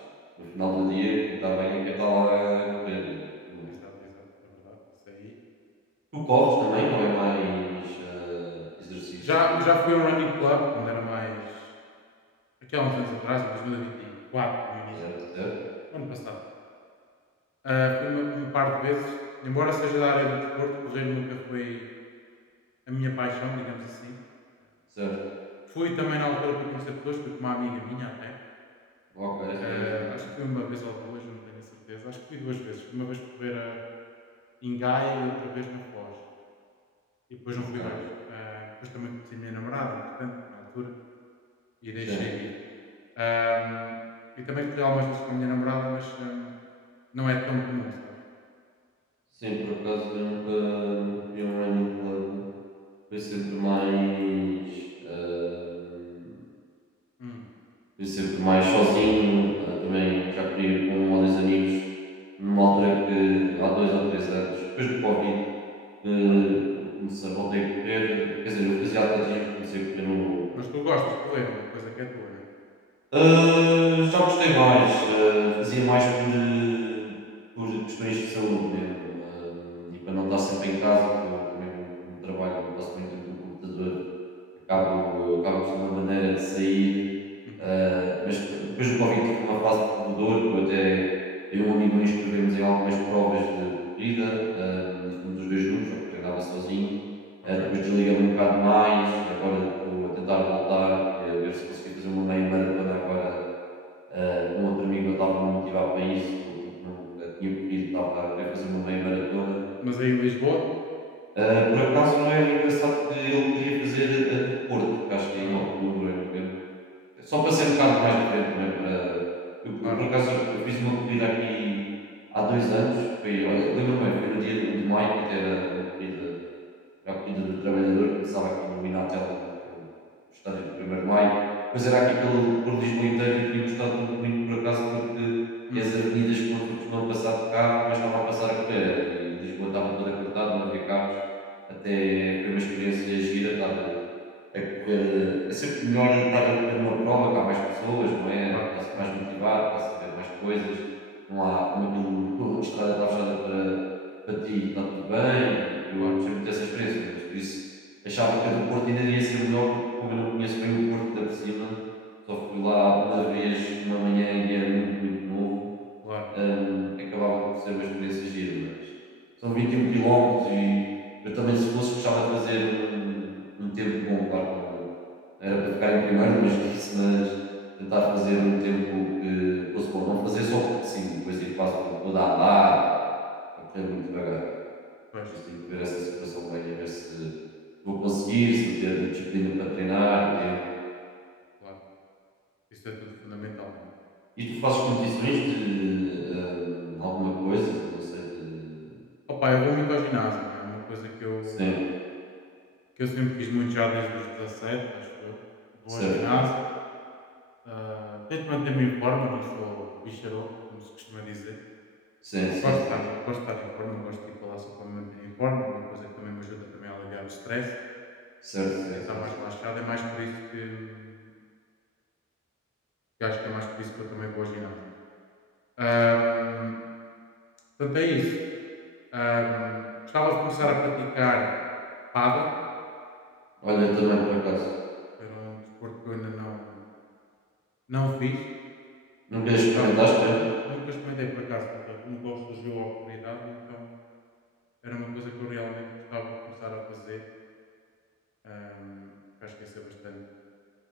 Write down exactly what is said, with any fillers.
No final do dia ainda bem ninguém está lá a correr, não é? Não Exato, exato, é verdade. Isso aí. tu corres também ou é mais, eh, Já, exercício? já fui ao running club quando era mais. Aqui há uns anos atrás, em dois mil e vinte e quatro, no início. Certo, certo. O ano passado. Ah, fui uma, um par de vezes. Embora seja da área do desporto, correr nunca foi a minha paixão, digamos assim. Certo. Fui também na altura para conhecer pessoas, fui com uma amiga minha até. Ok, sim, sim. Ah, acho que fui uma vez ou duas, não tenho a certeza. Acho que fui duas vezes. Fui uma vez correr a, em Gaia e outra vez na Foz. E depois não fui Ok. mais. Ah, depois também conheci a minha namorada, entretanto, na altura, e deixei Sim. de ir. Ahm, e também corri algumas vezes com a minha namorada, mas ahm, não é tão comum, sabes? Sim, por acaso eu nunca, nunca fui a um running club. Foi sempre mais. ehm, Hum, Fui sempre mais sozinho. eh, também já queria ir com um ou dois amigos numa altura que há dois ou três anos, depois do Covid, ok. que comecei, voltei a correr. Quer dizer, eu fazia atletismo, comecei a correr no. Mas tu gostas de correr, é uma coisa que é tua, né? Ah, já gostei mais. ah, fazia mais por, eh, por questões de saúde mesmo. ah, e para não estar sempre em casa, porque eu também no trabalho passo muito tempo no computador, acabo, acabo por ser uma maneira de sair. Uhum. ah, mas depois do Covid tive uma fase de dor, que eu até eu e um amigo meu inscrevemos em algumas provas de, de corrida, ah, e fomos os dois juntos, só que eu treinava sozinho. Ah, Ok. depois desliguei-me um bocado mais, agora estou a tentar voltar, e a ver se consigo fazer uma meia maratona agora. Ah, com outro amigo eu estava a motivar para isso, porque nunca tinha corrido, estava a querer fazer uma meia maratona. Mas aí em Lisboa? Ah, por acaso não é engraçado que ele queria fazer a do Porto, que acho que é em Ah, outubro, em novembro. Só para ser um bocado mais diferente também para. Eu, eu, por claro. acaso eu fiz uma corrida aqui há dois anos, foi, olha, lembro-me bem, foi no dia um de maio, que até era uma corrida, era a corrida do trabalhador, que começava aqui no Inatel, que é o o estádio do primeiro de maio, mas era aqui pelo, por Lisboa inteiro e tinha gostado muito por acaso porque é as Hum, avenidas que não costumam passar de carro, mas estava a passar a correr e Lisboa estava toda cortada, não havia carros, até foi uma experiência gira estar a, a correr. É sempre melhor estar a correr numa prova que há mais pessoas, não é? claro. Está-se mais motivado, está-se a ver mais coisas, não há como aquilo, a estrada está fechada para, para ti, está tudo bem. Eu Claro. gostei muito dessa experiência, mas por isso achava que a do Porto ainda iria ser melhor, porque como eu não conheço bem o Porto da por cima, só fui lá uma vez uma manhã e era muito, muito novo, Claro. hum, acabava por ser uma experiência gira, mas são vinte e um quilómetros e eu também se fosse gostava de fazer um, um tempo bom, claro que não era para ficar em primeiro, mas disse, mas tentar fazer um tempo que fosse bom, não fazer só porque sim, depois ir quase toda a andar, a correr muito devagar. Pois. Por isso tenho que ver essa situação bem, a ver se vou conseguir, se vou ter disciplina para treinar, tempo. Claro. Isso é tudo fundamental, não é? E tu fazes competições de hum, alguma coisa, não sei, de. Opa, eu vou muito ao ginásio, não é? É uma coisa que eu, Sim, que eu sempre fiz muito já desde os dezassete, acho eu. Vou ao certo. ginásio, ah, tento manter-me em forma, não sou bicharoco, como se costuma dizer. Sim, sim, Gosto de estar, sim. gosto de estar em forma, gosto de ir para lá só para me manter em forma, é uma coisa que também me ajuda também a aliviar o stress Certo, e certo, estar mais certo. relaxado. É mais por isso que, que acho que é mais por isso que eu também vou ao ginásio. Ahm, Portanto, é isso. Ahm, gostava de começar a praticar paddle. Olha, eu também por acaso. Era um desporto que eu ainda não, não fiz. Nunca Gostava, experimentaste mesmo? nunca experimentei por acaso, nunca, nunca surgiu a oportunidade, então era uma coisa que eu realmente gostava de começar a fazer. Ahm, porque acho que ia ser bastante.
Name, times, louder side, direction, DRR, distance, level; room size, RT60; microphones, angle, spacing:
voice 1, 0.4-3.7 6.1-9.5 14.9-15.5 25.0-25.1 29.1-30.1 37.6-37.9 42.1-42.2 49.4-51.1 51.3-52.4 53.1-56.2 58.0-61.8 62.4-65.4 66.0-70.6 73.1-77.1 77.6-84.0 84.7-87.1 87.6-91.0 91.5-95.8 96.1-96.9 97.4-103.4 104.1-109.6 111.3-116.5 117.3-119.2 119.6-121.8 122.3-126.4 127.0-129.8 130.4-131.3 131.7-135.3 135.7-141.0 141.8-143.9 144.5-150.8 151.3-153.7 154.3-157.6 158.0-161.7 162.3-165.7 166.3-168.7 169.4-170.8 171.2-174.9 175.4-177.3 177.8-183.0 183.7-184.4 185.3-187.3 187.8-190.6 194.4-198.9 201.6-201.8 206.0-206.4 212.2-212.7 218.4-219.2 233.6-234.7 239.3-240.4, right 1 dB, 55° right, -6 dB, 0.6 m, -25 dB
voice 2, 3.7-4.2 4.6-4.8 5.1-5.3 9.2-11.4 12.7-15.0 15.9-16.3 17.6-19.1 19.4-21.8 22.9-24.2 25.7-28.3 29.6-31.6 31.9-33.8 34.6-36.1 37.5-38.0 38.3-40.9 41.8-42.5 43.2-43.9 44.5-46.5 47.1-48.1 57.2-57.5 66.3-66.4 70.6-72.4 76.1-76.2 84.7-84.8 87.5-87.7 97.6-97.7 109.8-110.6 115.4-115.7 119.8-120.0 135.7-135.9 148.5-149.3 156.0-156.2 166.0-166.3 178.3-178.4 185.1-185.3 191.6-191.7 192.8-193.9 199.4-201.6 203.0-205.4 205.8-206.6 207.7-210.8 211.1-211.5 212.6-217.6 219.1-221.3 223.2-224.8 225.8-226.7 227.8-228.3 229.1-229.8 230.1-231.5 232.1-232.5 235.2-236.8 237.9-238.4 239.8-239.9 240.7-243.9 244.8-245.9 246.1-246.3 246.6-247.2 248.4-249.1 249.4-250.3, left 2 dB, 75° left, 1 dB, 0.3 m, -29 dB
2.5 x 2.5 x 2.8 m, 2.1 s
head